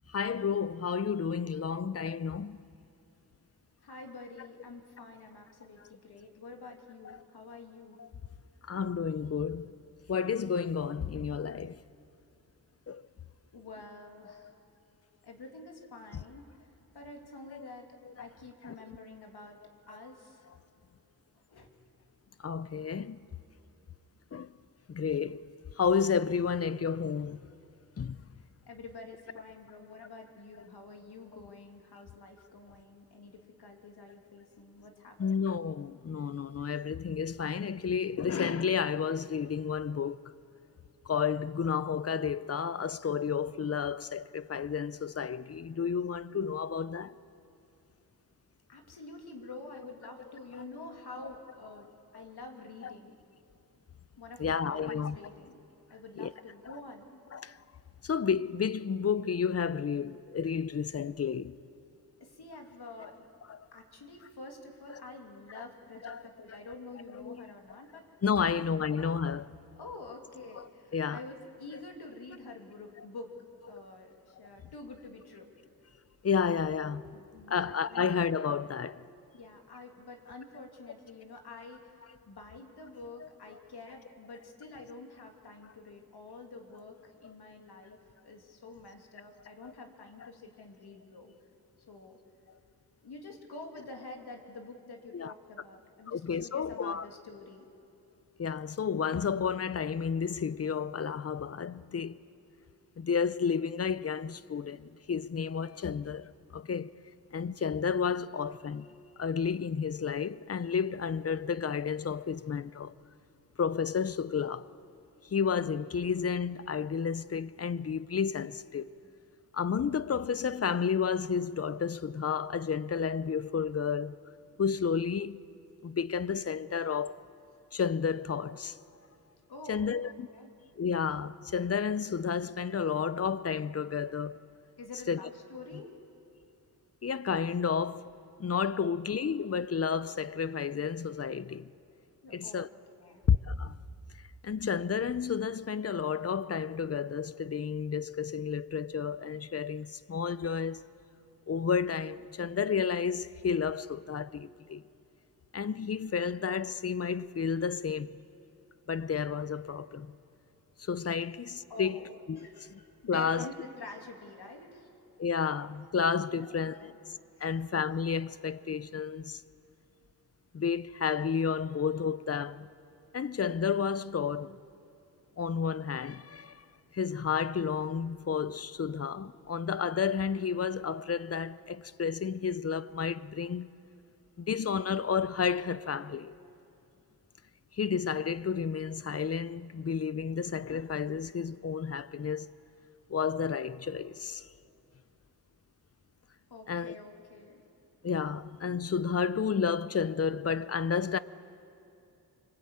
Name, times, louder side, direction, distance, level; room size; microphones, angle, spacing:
voice 1, 0.1-2.6 7.0-7.2 8.0-8.1 8.7-9.7 10.1-11.8 12.9-13.0 16.1-16.2 17.5-17.7 18.1-18.3 18.6-18.7 22.4-23.3 24.3-24.5 24.9-25.4 25.7-27.4 28.0-28.2 35.2-40.2 41.1-47.1 52.1-52.2 52.8-52.9 54.4-55.2 56.2-56.3 57.3-57.6 58.0-61.6 63.0-63.1 63.5-63.7 64.9-65.0 65.5-65.6 66.0-66.2 67.1-67.4 68.2-69.6 70.5-70.7 70.9-71.2 73.7-73.8 76.2-77.1 77.5-79.0 83.2-83.3 95.1-95.3 96.1-97.0 98.4-102.2 103.0-106.9 107.3-108.9 109.2-112.9 113.6-114.7 115.3-118.9 119.5-124.2 124.6-125.4 125.8-127.2 127.7-128.8 129.7-130.3 130.8-134.4 135.1-135.2 137.0-138.1 138.4-141.7 142.3-142.7 143.3-143.7 144.4-150.8 151.5-154.8 155.5-158.2 158.9-160.1 160.8-162.0 162.3-162.8 163.1-163.5 165.2-166.9 167.4-169.4 170.5-172.7 173.1-174.6 175.4-176.6 176.9-183.7 184.4-186.4 187.8-192.5 193.1-194.5 196.7-196.9 198.0-201.2, left 6 dB, 40° left, 0.6 m, -31 dB
voice 2, 3.8-8.0 13.5-14.5 15.2-16.5 16.9-17.9 18.2-19.6 19.9-20.5 21.5-21.7 28.7-35.5 48.7-53.1 54.2-55.6 55.9-57.2 62.2-63.3 63.7-68.1 68.4-68.9 69.8-73.4 73.6-75.5 77.1-78.1 79.3-91.3 91.9-92.2 93.0-97.7 129.5-130.5 134.8-136.0 138.7-138.9 142.2-142.7 143.0-143.2 161.7-164.9 165.4-165.5 166.3-167.0 167.4-167.6 196.5-197.6, left 3 dB, 85° left, 2.8 m, -48 dB
25.5 x 24.5 x 8.8 m
wide cardioid pair, 115°, 38 cm